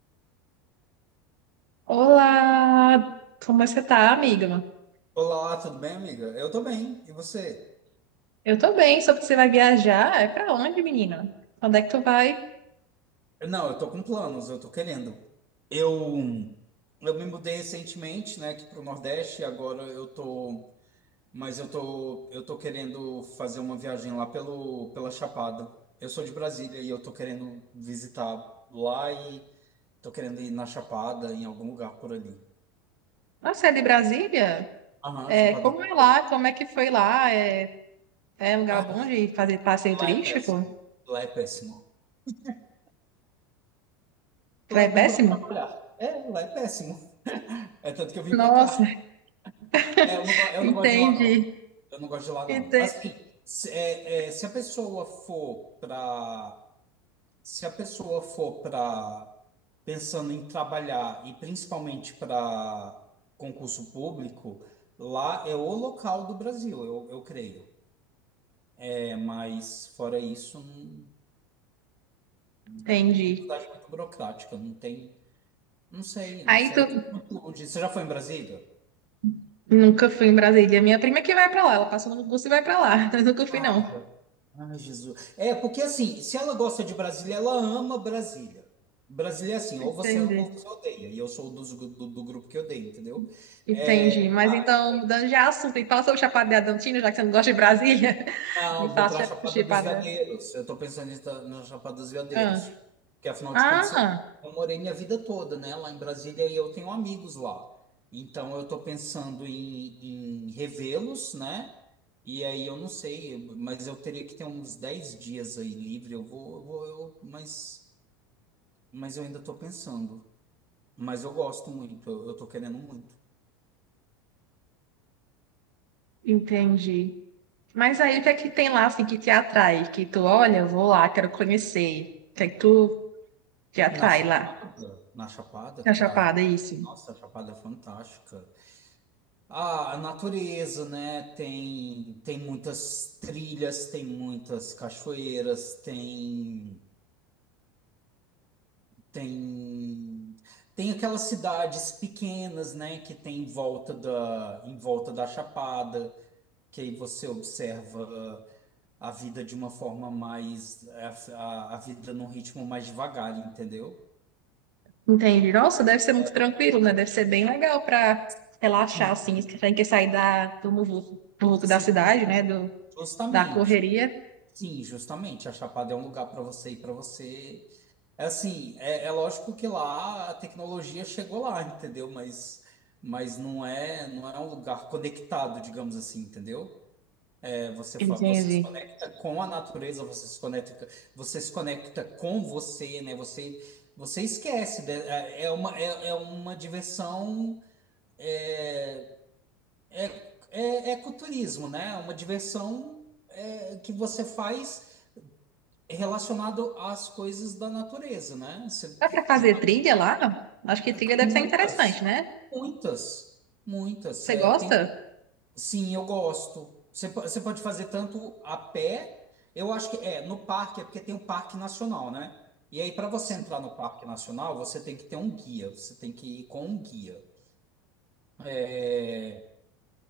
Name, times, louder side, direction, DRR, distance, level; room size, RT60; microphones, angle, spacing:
voice 1, 1.9-3.0 3.4-4.6 8.5-11.3 11.6-12.4 33.4-34.6 35.3-37.7 38.4-40.6 44.7-45.4 48.3-48.9 49.7-51.4 52.5-52.9 72.9-73.4 76.5-77.0 79.2-79.4 79.7-83.8 90.0-90.5 93.2-93.3 93.7-99.1 99.4-100.0 102.3-102.6 103.5-104.2 126.2-127.1 127.7-132.1 132.4-132.9 133.7-134.5 135.8-136.9 165.1-168.2 168.6-171.0 171.4-172.7 173.3-174.1 188.0-188.7 209.1-210.3 210.6-212.2 214.3-214.9, right 13 dB, 60° right, 11 dB, 1.6 m, -21 dB
voice 2, 5.2-7.6 13.4-15.2 15.7-16.5 17.0-20.7 21.3-25.7 26.0-28.4 28.7-29.4 30.0-32.4 35.0-35.7 36.0-36.1 38.7-39.1 39.9-40.7 41.1-41.8 42.3-42.6 44.7-48.8 49.4-49.5 50.0-51.3 51.9-53.1 53.5-56.6 57.4-59.3 59.9-63.0 63.4-64.7 65.0-67.6 68.8-71.1 72.7-75.1 75.9-78.6 83.5-84.1 84.5-88.6 89.1-95.0 98.6-102.7 103.2-104.0 104.4-107.7 108.1-111.7 112.2-117.8 118.9-120.2 121.0-123.1 133.9-136.3 136.8-138.9 139.5-146.8 149.1-156.1 156.7-158.4 159.0-164.0 166.1-166.6 168.9-169.5 171.6-172.1 173.0-173.7 174.6-177.8 178.2-182.8 183.0-186.7 187.4-197.6 198.2-199.1 199.9-203.0 203.3-205.3 205.9-209.0 209.4-209.5 210.9-212.0 212.5-213.3 213.7-214.8 215.6-219.1 219.6-222.3 222.7-227.2 228.4-229.4, right 5 dB, 20° right, 3 dB, 2.4 m, -34 dB
22.5 x 20.0 x 9.8 m, 0.74 s
figure-of-eight pair, 80°, 11 cm